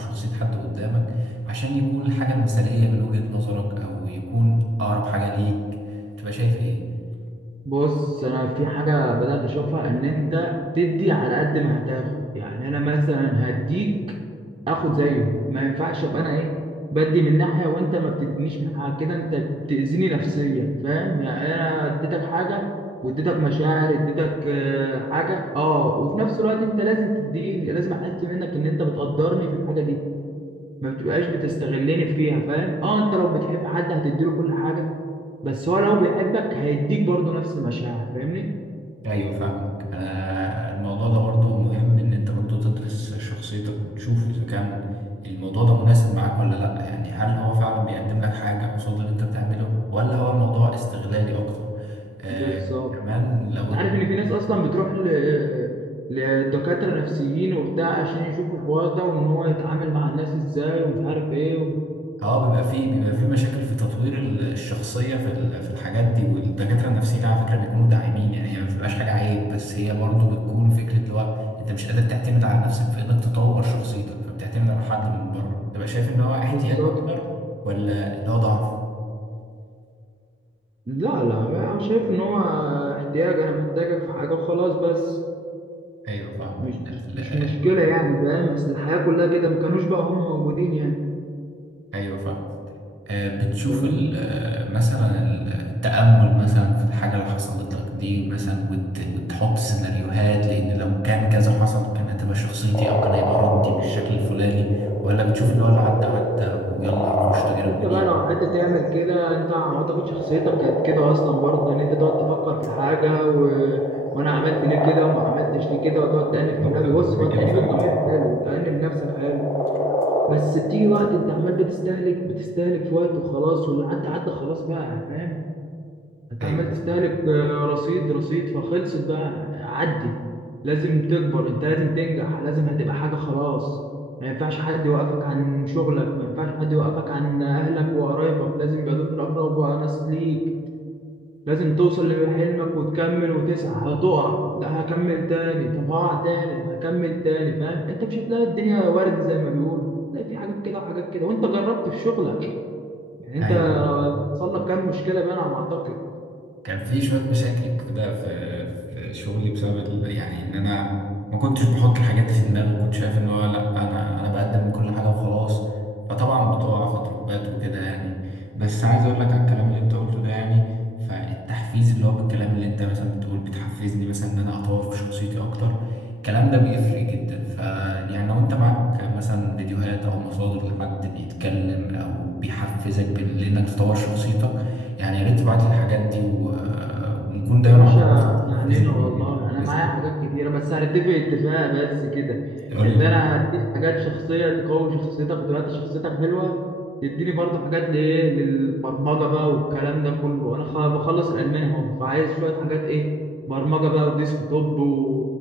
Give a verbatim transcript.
شخصية حد قدامك عشان يكون الحاجة المثالية من وجهة نظرك أو يكون أقرب حاجة ليك، تبقى شايف إيه؟ بص، انا في حاجه بدات اشوفها ان انت تدي على قد ما هتاخد. يعني انا مثلا هديك اخد زيه، ما ينفعش ابقى انا ايه بدي من ناحيه وانت ما بتدينيش من حاجه، كده انت بتاذيني نفسيا، فاهم؟ يعني انا اديتك حاجه واديتك مشاعر، اديتك آه، حاجه اه وفي نفس الوقت انت لازم تديني، لازم احس منك ان انت بتقدرني في الحاجه دي، ما بتبقاش بتستغلني فيها، فاهم؟ اه انت لو بتحب حد هتديله كل حاجه، بس هو لو بيحبك هيديك برضه نفس المشاعر، فاهمني؟ أيوه فاهمك. أنا الموضوع ده برضو مهم إن أنت برضو تدرس شخصيتك وتشوف إذا كان الموضوع ده مناسب معاك ولا لأ. يعني هل هو فعلا بيقدم لك حاجة قصاد اللي أنت بتعمله، ولا هو الموضوع استغلالي أكتر؟ آه بالظبط. كمان لو انت عارف ان في ناس اصلا بتروح ل... لدكاتره نفسيين وبتاع عشان يشوفوا الحوار ده، وان هو يتعامل مع الناس ازاي ومش عارف ايه و... اه بيبقى فيه بيبقى فيه مشاكل في تطوير ال- الشخصيه في ال- في الحاجات دي، والدكاتره النفسيين على فكره بيكونوا داعمين. يعني هي ما بتبقاش حاجه عيب، بس هي برضه بتكون فكره اللي هو انت مش قادر تعتمد على نفسك في انك تطور شخصيتك، فبتعتمد على حد من بره. تبقى شايف ان هو احتياج بالظبط. اكتر ولا اللي هو ضعف؟ لا لا، انا شايف ان هو احتياج، انا محتاجك في حاجه وخلاص بس. ايوه فاهمك. مش مش ال- مشكله يعني، فاهم؟ بس الحياه كلها كده، ما كانوش بقى هم موجودين يعني. ايوه فاهم. آه، بتشوف ال- آه، مثلا التأمل مثلا في الحاجة اللي حصلت لك دي مثلا، وت- وتحط سيناريوهات، لأن لو كان كذا حصل كان هتبقى شخصيتي أو كان هيبقى ردي بالشكل الفلاني، ولا بتشوف اللي هو اللي عدى عدى ويلا نخش تجارب انت بقى جديدة؟ لو قعدت تعمل كده، انت هتاخد شخصيتك كانت كده اصلا برضه، ان انت تقعد تفكر في حاجه و... وانا عملت ليه كده وما عملتش ليه كده، وتقعد تأنب في نفسك. بص، هو أيوه تأنيب الضمير فاهم. حلو وتأنب نفسك حلو، بس بتيجي وقت انت عمال بتستهلك بتستهلك في وقت وخلاص، واللي عدى عدى خلاص بقى، فاهم؟ انت عمال أيوه تستهلك آه، رصيد رصيد، فخلصت بقى، عدي. لازم تكبر، انت لازم تنجح، لازم هتبقى حاجة خلاص. ما ينفعش حد يوقفك عن شغلك، ما ينفعش حد يوقفك عن اهلك وقرايبك، لازم يبقى دول اقرب ناس ليك. لازم توصل لحلمك وتكمل وتسعى. هتقع، لا هكمل تاني، طب هقع تاني هكمل تاني، فاهم؟ انت مش هتلاقي الدنيا ورد زي ما بيقولوا، تلاقي في حاجات كده وحاجات كده، وانت جربت في شغلك يعني. انت أيوه. حصل لك كام مشكلة بقى على ما اعتقد. كان في شوية مشاكل كده في في شغلي بسبب ال- يعني إن أنا ما كنتش بحط الحاجات دي في دماغي، وكنت شايف إن هو لأ، أنا أنا بقدم كل حاجة وخلاص. فطبعا بتقع في دروبات وكده يعني. بس عايز أقول لك على الكلام اللي أنت قلته ده يعني، فالتحفيز اللي هو بالكلام اللي أنت مثلا بتقول بتحفزني مثلا إن أنا أطور في شخصيتي أكتر، الكلام ده بيفرق جدا. فيعني لو أنت معاك مثلا فيديوهات أو مصادر لحد بيتكلم أو بيحفزك بإن- إنك تطور شخصيتك، يعني يا ريت تبعت لي الحاجات دي و- ونكون يا دايما على باشا، تواصل احنا عنينا بإذن والله، انا بإذن معايا الله. حاجات كتيرة، بس هنتفق اتفاق بس كده، قول ان لي. انا هديك حاجات شخصية تقوي شخصيتك وتبقى شخصيتك حلوة، تديني برضه حاجات لايه للبرمجة بقى والكلام ده كله. انا خ- بخلص الالمان اهو، فعايز شوية حاجات ايه، برمجة بقى وديسك توب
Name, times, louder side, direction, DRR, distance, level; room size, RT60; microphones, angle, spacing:
voice 1, 0.0-5.6 6.2-6.8 39.0-44.8 45.2-52.6 52.9-53.9 62.2-71.3 71.6-77.2 77.6-78.7 86.0-87.6 91.9-92.4 93.1-108.0 116.6-117.8 126.4-126.6 153.4-153.7 156.6-160.9 161.3-165.6 166.1-170.8 171.0-188.3 188.7-189.8 192.7-193.1, equal, 90° right, 2 dB, 0.9 m, -22 dB
voice 2, 7.7-14.0 14.7-16.5 16.9-22.6 23.0-30.0 30.8-34.9 35.4-38.5 52.3-52.9 53.7-55.7 56.1-61.8 76.5-77.0 80.9-85.2 86.6-86.8 87.1-91.0 93.7-94.1 107.5-119.5 120.3-125.4 126.4-130.2 130.6-133.7 134.2-140.5 141.5-152.5 153.3-156.0 187.7-192.5 192.8-196.6 197.0-203.1 203.5-205.2, right 1 dB, 30° right, 1 dB, 0.4 m, -22 dB
sound 1, 102.7-121.7, equal, 15° left, 1.0 m, -25 dB
11.5 x 8.0 x 2.3 m, 2.4 s
head